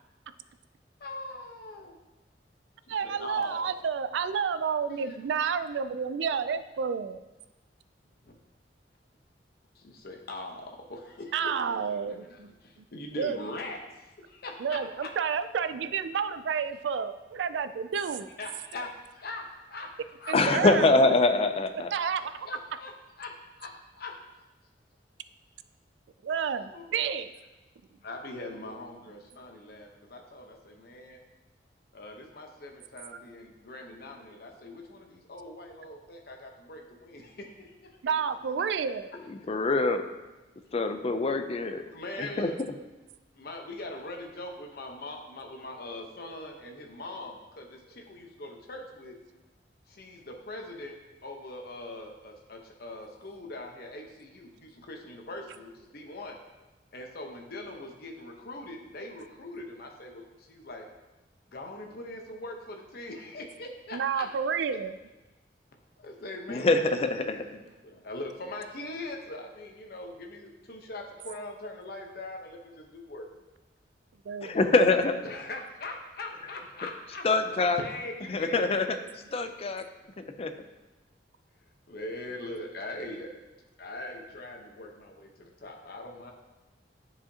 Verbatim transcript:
I love, I love, I love all this. Now I remember them. Yeah, that's fun. She say, "Ow." Ow. You do rats. Look, I'm trying. I'm trying to get this motor paid for. What I got to do? Run, bitch. I be having my homegirl Snotty laugh because I told her, I said, man, uh, this is my seventh time being Grammy nominated. I say, which one of these old white hoes think I got to break to win? Nah, for real. For real. It's time to put work in. Man, my, we got a running joke with my mom, my, with my uh, son and his mom, because this chick we used to go to church with, she's the president over uh, a, a, a school down here, H C U, Houston Christian University, which is D one. And so when Dylan was getting recruited, they recruited him. I said, well, she was like, go on and put in some work for the team. Nah, for real. I said, man, I look for my kids. I mean, you know, give me two shots of Crown, turn the lights down, and let me just do work. Stunt cock. Stunt cock. Man, look, I, I ain't trying to work my way to the top. I don't know.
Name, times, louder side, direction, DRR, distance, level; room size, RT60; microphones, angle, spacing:
voice 1, 1.0-2.0 2.9-3.7 4.9-5.2 8.2-8.3 9.7-11.5 12.3-15.1 18.4-20.3 22.4-22.9 23.2-23.3 23.6-23.7 24.0-24.1 26.5-27.1 28.0-31.2 31.9-37.7 41.9-42.6 43.3-49.2 49.9-51.0 51.2-56.3 56.9-60.9 61.5-64.3 66.0-67.4 67.8-73.3 75.2-77.2 77.7-78.6 81.9-83.3 83.8-86.3, left 2 dB, 60° left, 2 dB, 0.9 m, -41 dB
voice 2, 2.9-7.2 11.3-12.5 13.2-13.4 14.6-18.3 20.3-21.0 21.9-22.3 26.2-27.3 38.0-39.1 46.2-46.3 63.9-64.9 74.3-74.6, right 6 dB, 80° right, 12 dB, 0.3 m, -30 dB
voice 3, 20.3-21.9 39.5-40.0 40.7-41.8 42.2-42.5 66.5-67.4 74.4-75.2 77.2-77.8 78.3-78.8 79.3-79.8 80.4-80.5, left 3 dB, 35° left, 8 dB, 0.4 m, -24 dB
9.9 x 4.9 x 2.8 m, 1.1 s
head